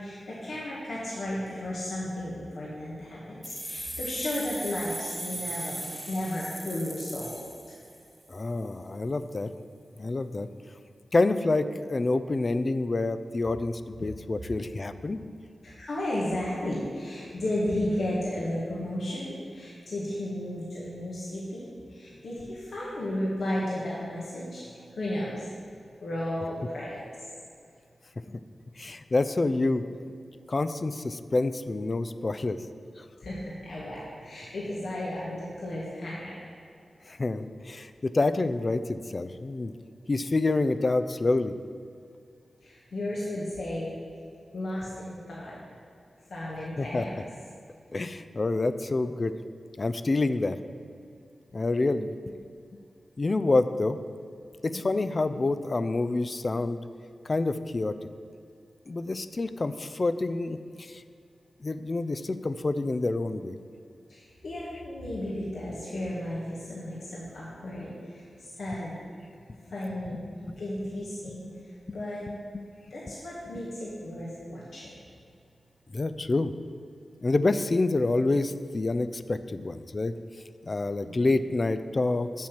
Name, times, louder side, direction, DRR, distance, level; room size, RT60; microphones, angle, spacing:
voice 1, 0.0-7.4 7.7-7.8 15.6-24.6 25.0-25.4 26.0-27.0 33.2-36.4 42.6-43.9 44.5-45.6 46.3-47.1 54.6-54.9 64.1-68.9 69.7-70.2 70.6-72.2 72.9-75.0 81.0-81.3, left 1 dB, 85° left, -6 dB, 1.6 m, -34 dB
sound 1, 3.4-8.2, right 1 dB, 15° right, 1.3 m, -38 dB
voice 2, 8.3-9.5 10.0-10.5 11.1-15.2 28.3-28.4 28.8-29.8 30.5-32.6 33.0-33.1 37.1-39.7 40.1-41.5 46.8-47.1 47.9-49.4 49.8-50.6 51.5-52.2 53.2-54.0 54.6-56.8 57.2-58.0 58.9-61.0 61.6-63.6 70.1-70.6 70.8-70.9 71.2-72.0 72.3-72.6 75.9-76.5 77.2-80.1 80.7-82.5, left 2 dB, 45° left, 12 dB, 0.4 m, -27 dB
7.4 x 7.2 x 6.0 m, 2.4 s
cardioid pair, 60°, 0 cm